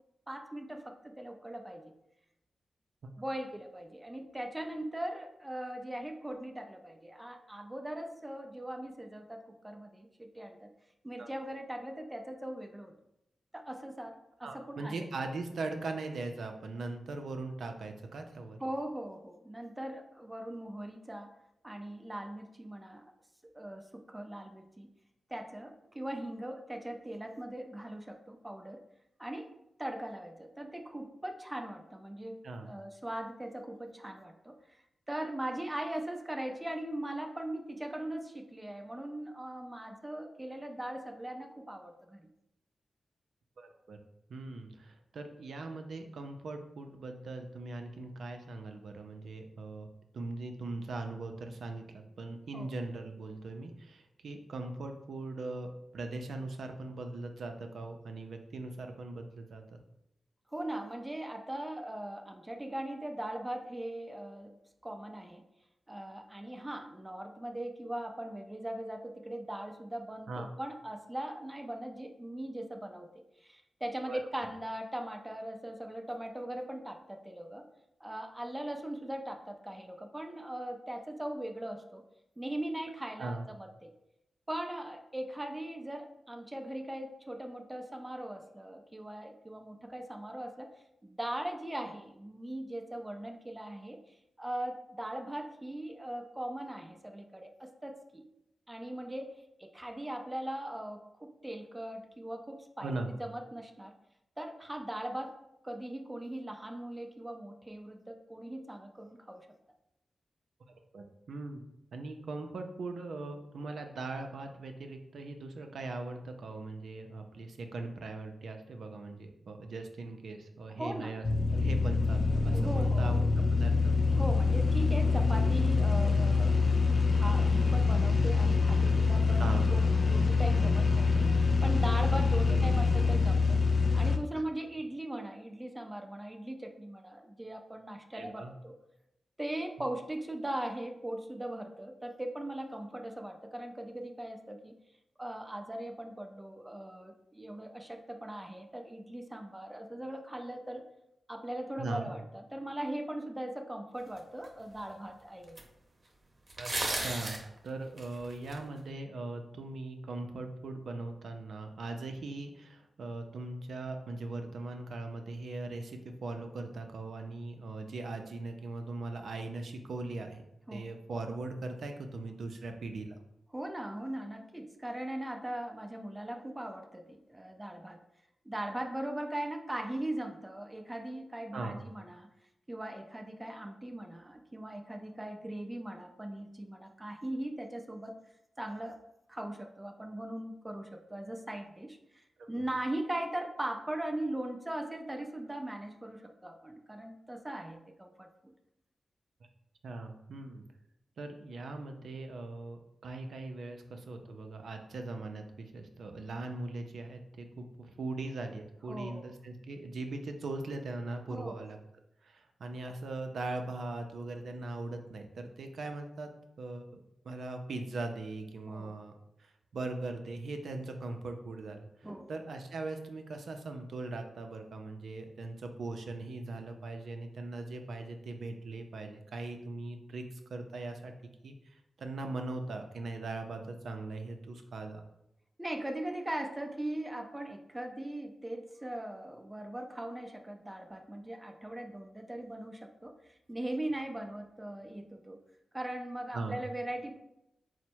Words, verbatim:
पाच मिनिटं फक्त त्याला उकळलं पाहिजे, बॉईल केलं पाहिजे आणि त्याच्यानंतर जे आहे फोडणी टाकलं पाहिजे. अगोदरच जेव्हा आम्ही शिजवतात कुकरमध्ये शिट्टी आणतात, मिरच्या वगैरे टाकलं तर त्याचा चव वेगळं होतो. तर असं सर हां, असं पण म्हणजे आहे. आधीच तडका नाही द्यायचा आपण, नंतर वरून टाकायचं का त्यावर? हो, हो, हो. नंतर वरून मोहरीचा आणि लाल मिरची म्हणा, स अ, सुक्कं लाल मिरची त्याचं किंवा हिंग त्याच्या तेलामध्ये घालू शकतो पावडर आणि तडका लावायचा. तर ते खूपच छान वाटतं म्हणजे हां. अ, स्वाद त्याचा खूपच छान वाटतो. तर माझी आई असंच करायची आणि मला पण मी तिच्याकडूनच शिकली आहे. म्हणून अ, माझं केलेलं डाळ सगळ्यांना खूप आवडतं घरी. बरोबर. हं. तर यामध्ये कम्फर्ट फूडबद्दल तुम्ही आणखीन काय सांगाल बरं? म्हणजे अ, तुम्ही तुमचा अनुभव तर सांगितलात, पण हो. इन जनरल बोलतोय मी, की कम्फर्ट फूड अ, प्रदेशानुसार पण बदलत जातं का हो? आणि व्यक्तीनुसार पण बदलत जातं? हो ना, म्हणजे आता अ, आमच्या ठिकाणी ते डाळ-भात हे अ, कॉमन आहे. अ, आणि हां, नॉर्थमध्ये किंवा आपण वेगळी जागा जातो तिकडे डाळसुद्धा बनतो, हां, पण असला नाही बनत जे मी जसं बनवते. त्याच्यामध्ये बरोबर. कांदा, टमाटर असं सगळं टोमॅटो वगैरे पण टाकतात ते लोकं. अ, आलं लसूणसुद्धा टाकतात काही लोकं, पण अ, त्याचं चव वेगळं असतो. नेहमी नाही खायला हां, जमत ते. पण अ, एखादी जर आमच्या घरी काही छोटं-मोठं समारोह असलं किंवा किंवा मोठं काही समारोह असला, डाळ जी आहे, मी ज्याचं वर्णन केलं आहे, अ, डाळ-भात ही कॉमन आहे सगळीकडे, असतंच की. आणि म्हणजे एखादी आपल्याला अ, खूप तेलकट किंवा खूप हो ना. स्पायसी जमत नसणार, तर हा डाळ-भात कधीही कोणीही लहान मुले किंवा मोठे, वृद्ध कोणीही चांगलं करून खाऊ शकतात. बरोबर. हं. आणि कम्फर्ट फूड अ, तुम्हाला डाळ-भात व्यतिरिक्तही दुसरं काही आवडतं का हो? म्हणजे आपली सेकंड प्रायोरिटी असते बघा म्हणजे जस्ट इन केस हे हो ना. नाही असलं तर हे पण चालतं. असं हो, कोणता हो. आवडता पदार्थ? हो, म्हणजे ठीक आहे चपाती अ, अ, खा मी पण बनवते आणि खाते सुद्धा, पण हां, दो दोन्ही टाईम जमत नाहीये. पण डाळ-भात दोन्ही टाईम असलं तर जमतं. आणि दुसरं म्हणजे इडली म्हणा, इडली सांबार म्हणा, इडली चटणी म्हणा, जे आपण नाश्त्याला अरे वाह! बनवतो. ते पौष्टिक सुद्धा आहे, पोटसुद्धा भरतं. तर ते पण मला कम्फर्ट असं वाटतं. कारण कधी-कधी काय असतं, की अ, आजारी आपण पडलो, अ, एवढं अशक्तपणा आहे, तर इडली सांबार असं सगळं खाल्लं तर आपल्याला थोडं हां, बरं वाटतं. तर मला हे पण सुद्धा याचं कम्फर्ट वाटतं अ, डाळ-भात ऐवजी. अच्छा. तर अ, यामध्ये अ, तुम्ही कम्फर्ट फूड बनवताना आजही अ, तुमच्या म्हणजे वर्तमान काळामध्ये हे रेसिपी फॉलो करता का हो? आणि अ, जे आजीनं किंवा तुम्हाला आईनं शिकवली आहे, हो. ते फॉरवर्ड करताय का तुम्ही दुसऱ्या पिढीला? हो ना, हो ना. नक्कीच. कारण आहे ना, आता माझ्या मुलाला खूप आवडतं ते अ, डाळ-भात. डाळ-भात बरोबर काय ना, काहीही जमतं. एखादी काय हां, भाजी म्हणा किंवा एखादी काय आमटी म्हणा किंवा एखादी काय ग्रेव्ही म्हणा, पनीरची म्हणा, काहीही त्याच्यासोबत चांगलं खाऊ शकतो. आपण बनवून करू शकतो ॲज अ साइड डिश. बरोबर. नाही काय तर पापड आणि लोणचं असेल तरीसुद्धा मॅनेज करू शकतो आपण. कारण तसं आहे ते कम्फर्ट फूड. अच्छा. हं. तर यामध्ये अ, काही-काही वेळेस कसं होतं बघा, आजच्या जमान्यात विशेषतः लहान मुले जी आहेत, ते खूप फूडी झाली आहेत. फूडी इन द हो, सेन्स की जिभेचे चोचले त्यांना हो. पुरवावे लागतात. आणि असं डाळ-भात वगैरे त्यांना आवडत नाही. तर ते काय म्हणतात, अ, मला पिझ्झा दे किंवा हो, बर्गर दे, हे त्यांचं कम्फर्ट फूड झालं. हो. तर अशा वेळेस तुम्ही कसा समतोल राखता बरं का? म्हणजे त्यांचं पोषणही झालं पाहिजे आणि त्यांना जे पाहिजे ते भेटले पाहिजे. काही तुम्ही ट्रिक्स करता यासाठी, की त्यांना मनवता, की नाही डाळ-भातच चांगला आहे, हे तूच खा जा? नाही, कधी-कधी काय असतं, की आपण एखादी तेच अ, वर खाऊ नाही शकत डाळ-भात. म्हणजे आठवड्यात दोनदा तरी बनवू शकतो. नेहमी नाही बनवत अ, येतो तो. कारण मग हां, आपल्याला व्हेरायटी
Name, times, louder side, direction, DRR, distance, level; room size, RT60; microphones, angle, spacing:
voice 1, 0.3-1.9 3.2-10.7 11.0-12.9 13.5-15.0 18.6-21.3 21.6-23.1 23.5-24.9 25.3-28.8 29.2-29.5 29.8-34.6 35.1-42.3 52.5-52.7 60.5-64.5 64.8-65.4 65.9-77.7 78.0-82.0 82.4-83.9 84.5-90.7 91.0-94.0 94.4-98.3 98.7-99.3 99.6-102.9 103.2-103.9 104.4-105.3 105.6-109.4 120.8-121.1 122.5-123.3 124.1-126.7 127.1-133.6 133.9-138.8 139.4-144.7 145.2-150.8 151.3-155.6 170.7-170.9 173.5-178.0 178.4-182.3 182.7-188.2 188.6-189.0 189.3-198.5 208.9-209.3 211.3-211.6 218.7-218.9 222.0-222.3 235.6-243.1 243.5-245.4 245.7-247.2, right 1 dB, 15° right, 4 dB, 0.5 m, -40 dB
voice 2, 14.4-18.6 32.4-32.7 43.6-44.0 44.3-49.9 50.1-59.8 70.3-70.5 74.1-74.2 83.2-83.5 102.8-103.1 110.9-111.6 111.9-121.2 121.5-123.9 129.4-129.7 132.5-132.8 138.1-138.5 151.8-152.1 156.6-173.2 181.5-181.8 192.4-192.6 199.8-200.6 201.2-211.8 212.2-216.3 216.6-217.0 217.2-219.1 219.4-231.2 231.4-235.0 246.3-246.6, right 2 dB, 80° right, 5 dB, 0.5 m, -40 dB
sound 1, 121.2-134.2, left 4 dB, 55° left, 0.4 m, -25 dB
sound 2, 154.4-154.5 155.6-155.7 156.5-157.4 158.0-158.6, right 2 dB, 45° right, 0.9 m, -33 dB
4.1 x 2.1 x 4.4 m, 0.84 s
cardioid pair, 60°, 0 cm